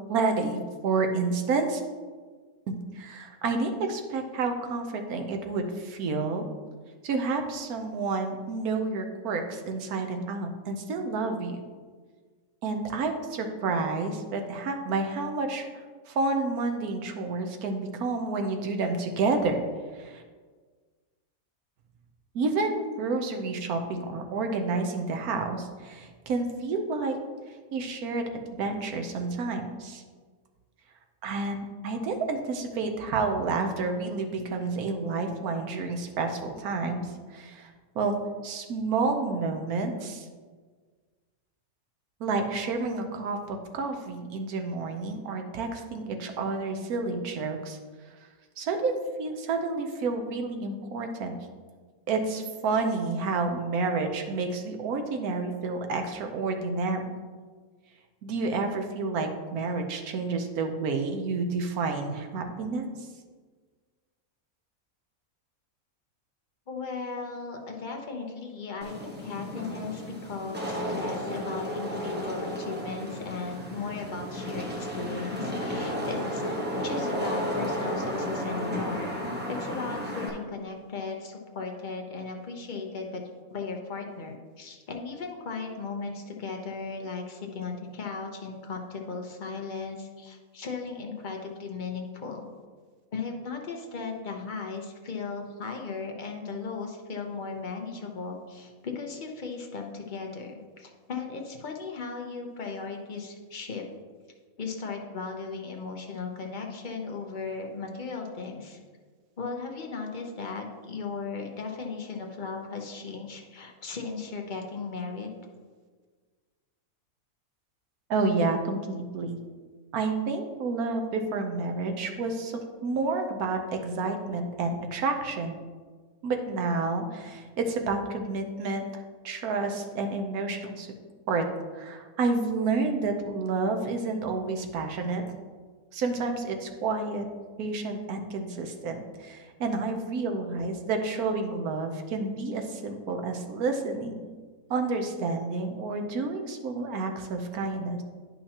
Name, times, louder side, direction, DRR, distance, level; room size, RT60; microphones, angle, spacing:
voice 1, 0.0-1.8 2.7-6.4 7.0-11.6 12.6-15.7 16.1-19.6 19.9-20.2 22.3-27.2 27.7-30.0 31.2-38.2 38.4-40.3 42.2-47.8 48.6-51.4 52.1-57.0 58.2-62.9 118.1-119.4 119.9-125.6 126.2-128.8 129.2-130.9 131.3-131.4 131.7-135.2 135.9-137.3 137.6-144.2 144.7-148.0, right 3 dB, 90° right, 5 dB, 1.3 m, -30 dB
voice 2, 66.7-83.2 83.5-92.5 93.1-103.8 104.6-108.8 109.4-115.3, left 4 dB, 40° left, 2 dB, 0.8 m, -37 dB
Wind / Rain, 68.8-80.3, equal, 10° right, 0.8 m, -33 dB
10.0 x 5.6 x 2.9 m, 1.5 s
omnidirectional pair, 1.5 m